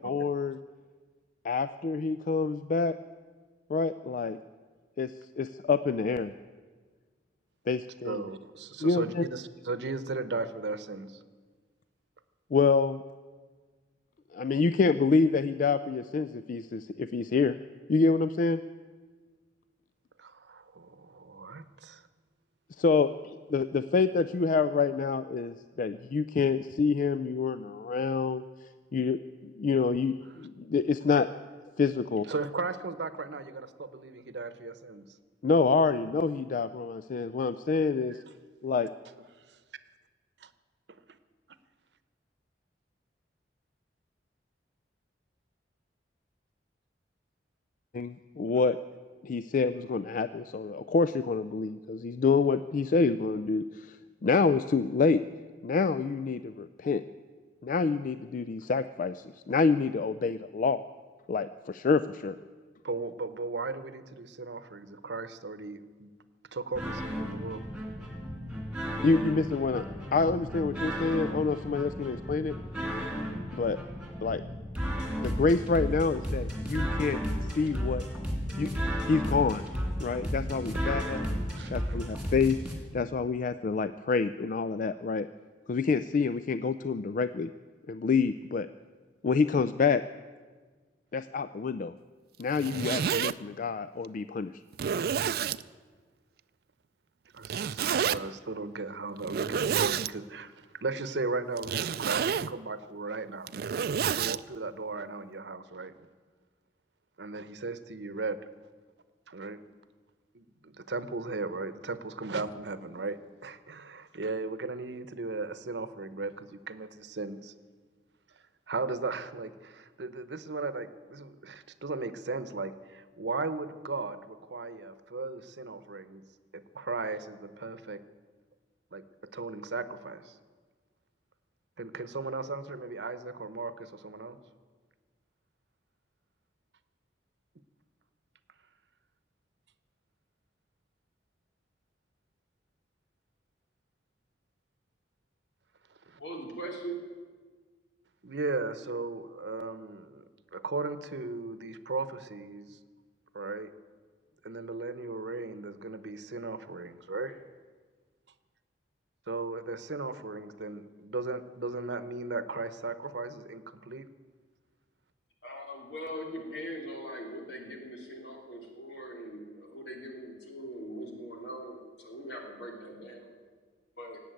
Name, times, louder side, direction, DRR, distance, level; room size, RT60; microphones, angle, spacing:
voice 1, 0.0-0.6 1.4-3.0 3.7-4.4 5.0-6.3 7.7-8.2 8.8-9.2 12.5-13.0 14.3-17.6 17.9-18.6 22.8-23.1 23.5-28.4 28.9-31.3 31.8-32.2 35.4-38.2 38.6-38.9 47.9-48.8 49.2-54.0 54.2-55.2 55.6-57.0 57.6-60.8 61.3-62.4 69.0-69.8 70.1-72.6 73.5-73.8 74.2-74.4 75.2-78.0 78.6-78.7 79.1-79.7 80.0-81.2 81.7-82.6 82.9-85.3 85.7-87.5 87.9-88.7 89.2-90.0 91.1-91.9 92.4-94.6, left 4 dB, 50° left, 13 dB, 0.4 m, -27 dB
voice 2, 8.0-11.2 20.2-22.0 32.3-35.1 40.4-40.5 62.8-66.1 66.5-67.6 81.5-81.9 97.3-103.5 104.0-106.1 107.2-108.4 109.3-109.6 110.3-117.5 118.7-126.2 126.5-128.0 128.9-129.0 129.3-130.4 131.8-134.4 146.1-146.2 148.2-150.2 150.5-152.8 153.3-153.7 154.4-157.3 159.3-164.1, right 3 dB, 75° right, 14 dB, 0.8 m, -36 dB
sound 1, 66.8-82.7, equal, 5° right, 2.8 m, -34 dB
Zipper (clothing), 92.4-93.3 94.0-94.1 94.7-95.6 97.4-98.2 99.2-100.1 101.6-102.5 103.3-104.4, right 7 dB, 60° right, 0.4 m, -29 dB
voice 3, 146.2-147.0 157.3-157.4 165.4-173.3 174.0-174.2, right 1 dB, 80° left, 1 dB, 3.2 m, -41 dB
18.0 x 8.4 x 9.1 m, 1.5 s
head